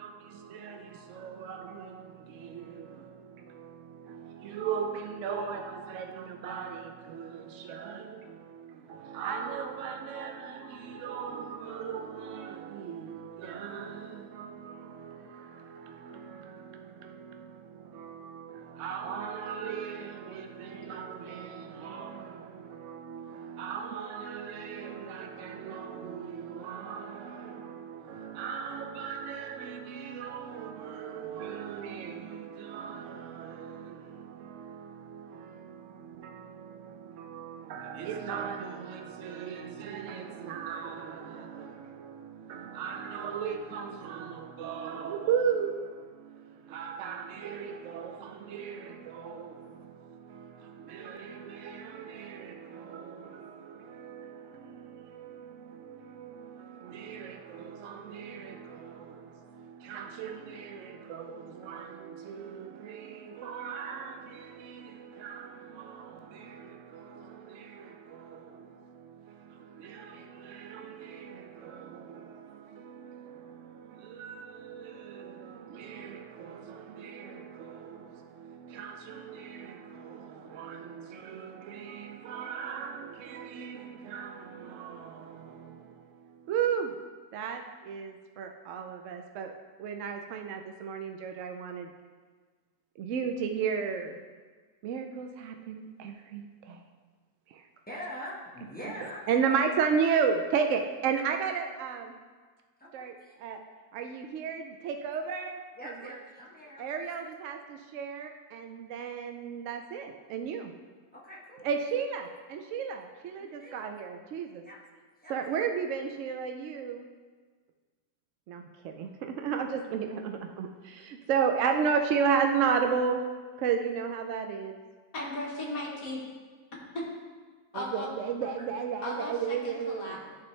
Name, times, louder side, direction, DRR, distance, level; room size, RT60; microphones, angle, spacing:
voice 1, 0.0-86.9 87.3-89.5 89.8-91.9 93.0-94.2 94.8-96.8 97.5-97.7 99.3-102.1 102.9-103.1 103.4-103.6 103.9-106.2 106.8-110.7 111.6-114.6 115.3-117.1 118.5-123.2 123.6-124.8 127.7-130.4, right 6 dB, 75° right, 5 dB, 0.7 m, -35 dB
voice 2, 97.9-99.2 102.8-103.3 105.8-107.2 111.1-111.7 113.4-113.9 114.6-114.8 115.2-115.3 128.4-128.5, equal, 5° left, -5 dB, 1.0 m, -43 dB
voice 3, 125.1-126.2 126.9-127.0 127.7-128.1 129.0-130.2, left 1 dB, 55° left, -3 dB, 1.8 m, -36 dB
11.5 x 4.1 x 3.2 m, 1.4 s
omnidirectional pair, 1.8 m